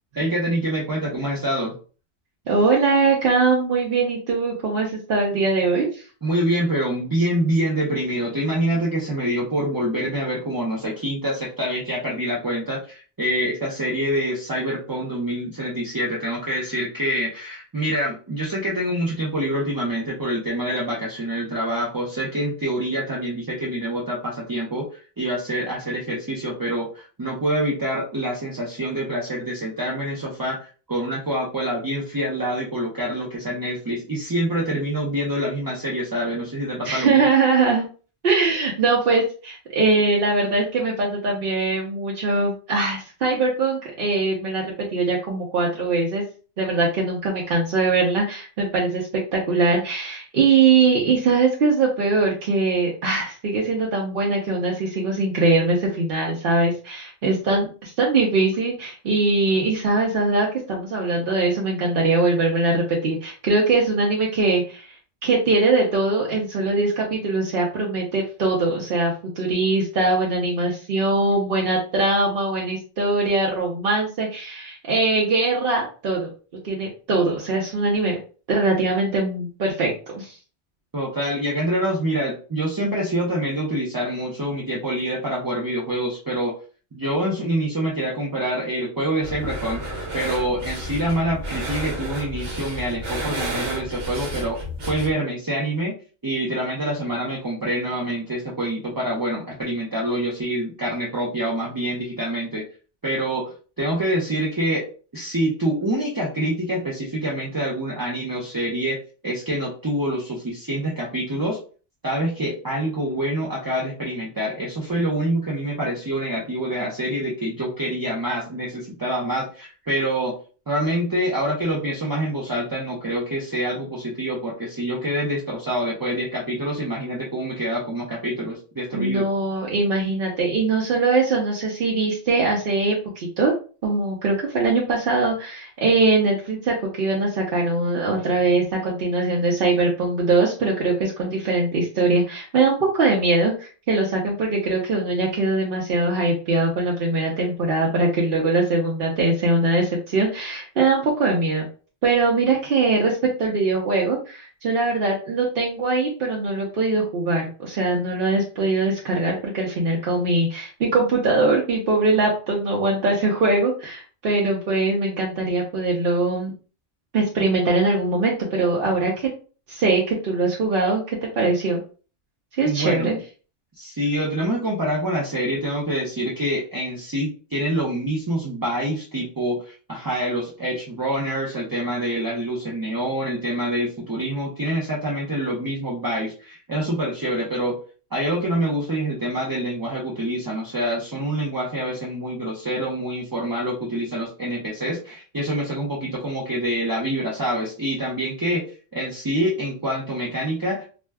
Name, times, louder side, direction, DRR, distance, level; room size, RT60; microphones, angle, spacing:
voice 1, 0.2-1.7 6.2-37.3 80.9-86.5 86.9-89.8 90.1-94.6 94.9-96.0 96.2-102.6 103.0-104.8 105.1-109.0 109.2-111.6 112.0-120.3 120.7-129.3 172.6-173.2 173.8-187.8 188.1-198.7 198.9-200.9, right 1 dB, 30° right, -4 dB, 0.4 m, -26 dB
voice 2, 2.5-6.1 36.8-37.8 38.2-46.2 46.6-76.3 76.6-78.2 78.5-80.4 128.9-133.5 133.8-151.7 152.0-166.5 167.1-169.3 169.7-171.8 172.5-173.2, right 3 dB, 60° right, -3 dB, 0.8 m, -21 dB
sound 1, 89.2-95.1, equal, 75° right, 1.2 m, -31 dB
2.5 x 2.1 x 3.3 m, 0.38 s
omnidirectional pair, 1.2 m